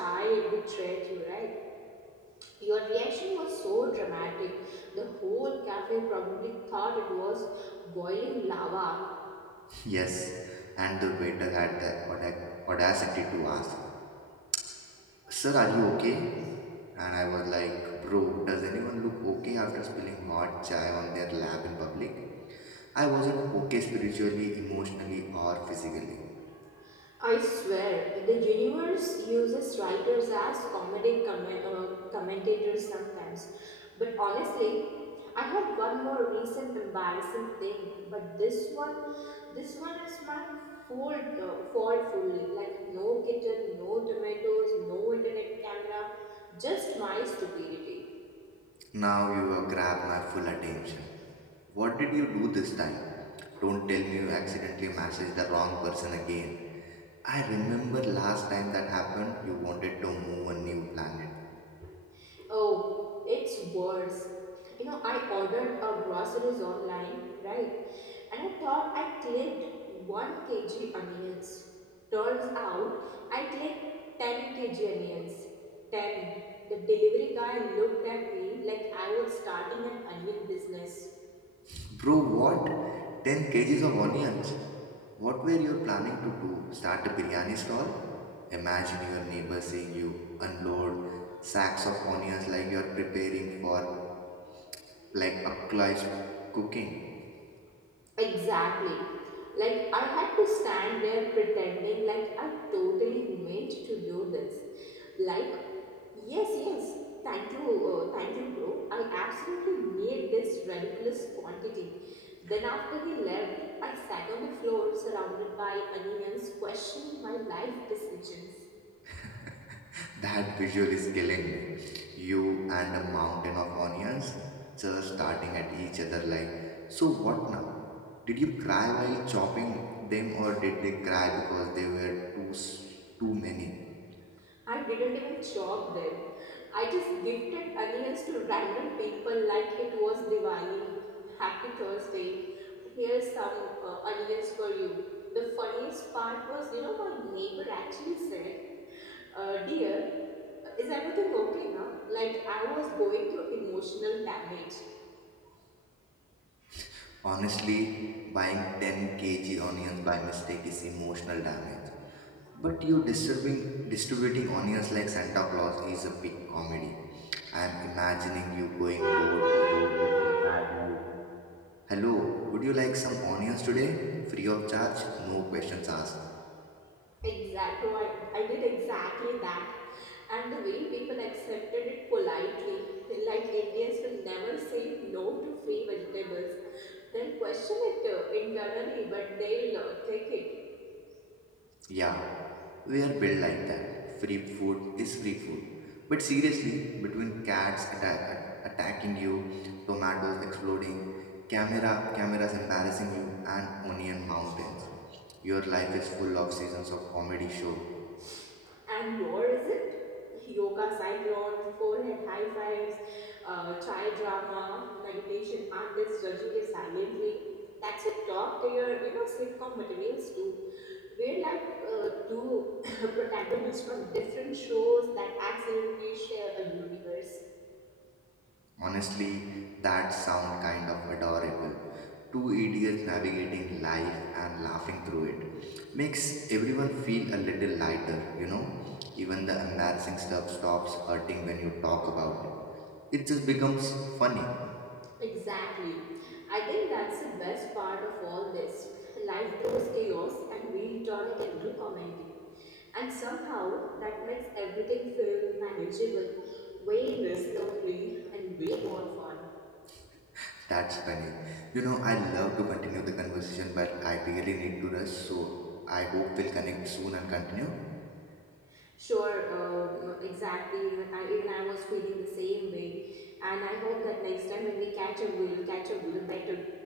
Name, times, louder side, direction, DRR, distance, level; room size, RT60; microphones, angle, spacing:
voice 1, 0.0-1.6 2.4-9.1 15.2-15.5 26.5-34.9 35.2-40.6 40.9-46.1 46.5-48.0 53.5-53.6 61.3-61.4 61.8-63.0 63.3-64.3 64.6-71.6 72.1-73.9 74.2-75.4 75.9-81.1 90.4-90.5 94.7-95.2 98.2-105.7 106.1-107.0 107.2-118.5 132.7-132.8 134.7-145.0 145.3-150.2 150.6-154.8 159.6-159.7 161.9-162.6 168.9-170.7 177.2-190.5 203.8-204.0 204.6-205.0 207.7-207.9 208.2-210.0 210.3-217.5 217.8-227.3 245.2-252.3 252.6-259.5 268.7-276.6, right 1 dB, 15° right, 2 dB, 3.2 m, -33 dB
voice 2, 9.7-12.3 12.7-13.7 15.3-16.3 16.9-22.1 22.5-26.2 48.9-51.1 51.7-53.0 53.6-56.5 56.9-57.0 57.2-61.3 81.7-84.5 85.2-87.9 88.5-93.9 95.1-96.0 96.5-96.9 119.1-124.3 124.8-127.7 128.3-133.7 156.7-157.9 158.3-161.8 162.1-162.3 162.5-169.4 169.7-170.1 170.4-171.0 171.9-174.0 174.3-176.1 191.9-192.2 192.9-193.9 194.2-195.6 196.1-198.4 198.8-201.0 201.5-204.8 205.4-207.8 228.8-235.4 235.6-238.7 239.2-242.5 243.1-243.9 244.2-244.5 259.9-260.0 260.3-265.5 265.9-267.8, right 2 dB, 60° right, 0 dB, 3.8 m, -31 dB
27.5 x 23.0 x 9.6 m, 2.6 s
head